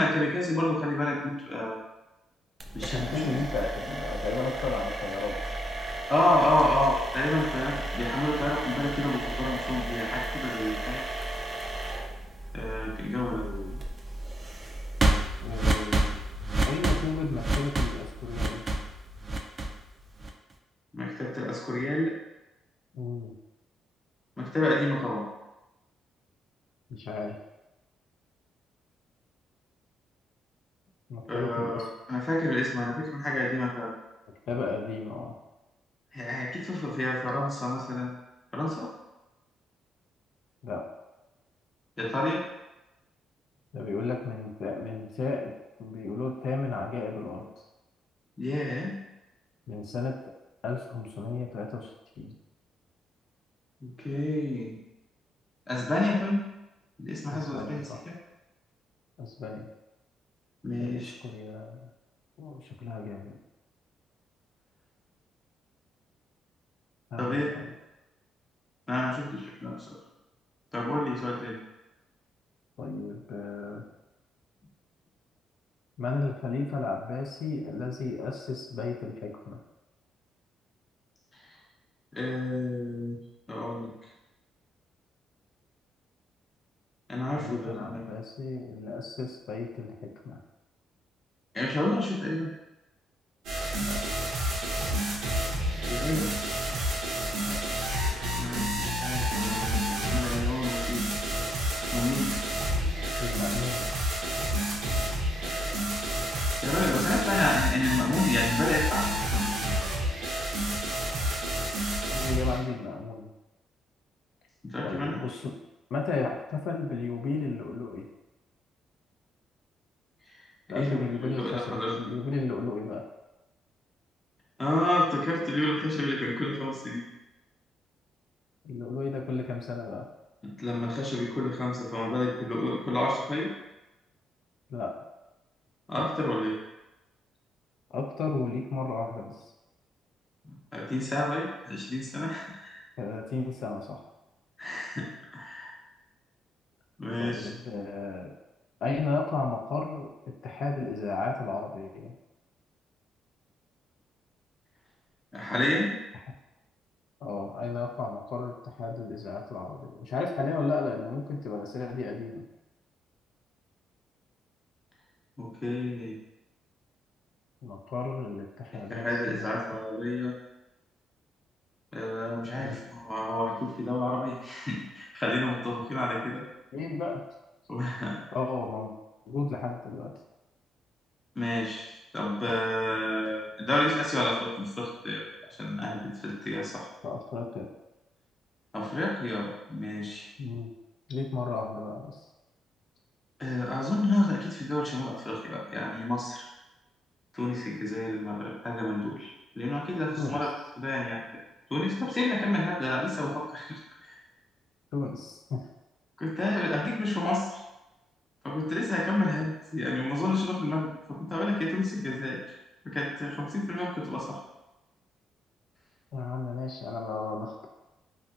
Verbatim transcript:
الكاميكازي برضه خلي بالك بتبقى مش هتكون انت تقريبا اكتر عن الطيارات. اه اه اه تقريبا الطيارات بيحملوا طيارة قنبلة كده وبيفكروا نفسهم فيها حاجة كده زي حاجة آه في الجو ده. أين توجد مكتبة الأسكوريال؟ مكتبة الأسكوريال مكتبة قديمة طبعا. مش عارف. مكتبة آه الأسكوريال أنا فاكر الاسم، أنا فاكر من حاجة قديمة فعلا. مكتبة قديمة اه هي أكيد في فيها فرنسا مثلا. فرنسا؟ لا إيطاليا؟ ده بيقول لك من من سا بيقولوا ثامن عجائب الأرض ياه من سنة ألف وخمسمية وتلاتة وستين. أوكي أسبانيا طيب؟ الاسم حاسه أسبانيا صح كده؟ أسبانيا. ماشي أسكوريال واو شكلها جامد. طب إيه؟ أنا ما شفتش شكلها بصراحة. طب قول لي سؤال تاني. طيب آه، من الخليفة العباسي الذي أسس بيت الحكمة؟ أه أقول لك أنا عارفه الخليفة ده أنا العباسي اللي أسس بيت الحكمة. يعني مش هقول رشيد تقريبا. يا راجل بس أنا فاهم إن المأمون يعني بدأ يدفع. هي بعد المأمون. متأكد منه؟ بص متى يحتفل باليوبيل اللؤلؤي؟ لا إيه قبل اليوبيل اللؤلؤي ده الخشبي حضرتك؟ اليوبيل اللؤلؤي بقى. آه افتكرت اليوم الخشبي اللي كان كل خمس سنين. اللؤلؤي ده كل كام سنة بقى؟ لما الخشبي كل خمسة فما بالك كل كل عشرة طيب؟ لا أكتر ولا إيه؟ أكتر وليك مرة واحدة بس. تلاتين ساعة طيب؟ عشرين سنة؟ تلاتين سنة صح. ماشي. طيب آه، أين يقع مقر اتحاد الإذاعات العربية؟ حاليا اه أين يقع مقر اتحاد الإذاعات العربية؟ مش عارف حاليا ولا لأ لأن ممكن تبقى الأسئلة دي قديمة. أوكي. مقر الاتحاد اتحاد الإذاعات العربية آه مش عارف هو هو أكيد في دولة عربية. خلينا متفقين على كده. مين بقى؟ اه موجود لحد دلوقتي. ماشي. طب آه، الدوري في آسيا ولا أفريقيا؟ أفريقيا عشان أهبط في الاتجاه صح. في أفريقيا. أفريقيا ماشي. مم. ليك مرة واحدة بقى بس. آه، أظن إنه أكيد في دول شمال أفريقيا يعني مصر تونس الجزائر المغرب حاجة من دول لأنه أكيد هتفوز مرة تونس في السودان يعني. تونس طب سيبنا نكمل هبدأ أنا لسه بفكر. تونس كنت ههبط أكيد مش في مصر فكنت لسه هكمل هبد يعني ما أظنش إنه في المغرب فكنت هقول لك يا تونس الجزائر فكانت خمسين في المية ممكن تبقى صح. يا عم ماشي أنا بخطأ.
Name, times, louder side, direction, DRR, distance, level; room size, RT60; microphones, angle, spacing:
voice 1, 0.0-1.8 2.7-3.2 6.1-11.1 12.5-13.4 20.9-22.1 24.4-25.3 31.3-33.9 36.1-38.2 38.5-38.9 42.0-42.4 48.4-49.0 53.8-54.8 55.7-56.5 57.0-58.2 60.6-61.1 67.2-67.6 68.9-70.0 70.7-71.6 82.1-83.2 83.5-83.9 87.1-88.2 91.5-92.5 95.9-96.3 98.4-101.1 101.9-102.3 106.6-109.6 114.6-115.2 120.7-121.9 124.6-127.1 130.4-133.5 135.9-136.6 140.4-142.8 144.6-145.7 147.0-147.5 155.3-155.9 165.4-166.2 168.7-170.3 171.9-176.4 177.7-178.2 181.4-185.2 185.6-186.9 188.7-190.3 193.4-196.5 197.3-201.3 201.7-203.8 204.1-204.2 206.2-207.5 208.4-212.4 212.8-214.4, left 1 dB, 25° left, -3 dB, 0.6 m, -30 dB
sound 1, 2.6-20.5, right 1 dB, 30° right, 0.3 m, -32 dB
voice 2, 2.8-5.4 13.3-13.8 15.4-16.2 16.6-18.6 22.9-23.4 26.9-27.4 31.1-31.8 34.5-35.4 40.6-40.8 43.7-45.5 45.8-47.5 49.7-50.1 50.6-51.9 52.2-52.3 57.3-58.0 59.2-59.7 60.8-61.9 62.4-63.4 67.1-67.7 72.8-73.9 76.0-79.6 87.4-90.4 93.8-94.0 97.4-97.6 103.2-103.9 106.9-107.4 112.1-113.3 114.8-115.5 115.9-118.1 120.7-123.0 128.6-130.1 134.7-134.9 137.9-139.4 143.0-144.1 147.2-148.3 148.8-150.1 150.4-152.1 157.2-162.5 167.6-169.5 172.5-172.8 176.7-177.2 178.3-178.9 179.3-180.1 187.0-187.7 190.4-190.7 191.1-192.2 200.2-200.5 204.9-205.6 216.1-217.7, left 4 dB, 70° left, 1 dB, 0.4 m, -34 dB
sound 2, 93.4-112.6, equal, 80° right, 0.7 m, -30 dB
2.7 x 2.6 x 2.3 m, 0.98 s
cardioid pair, 90°, 0 cm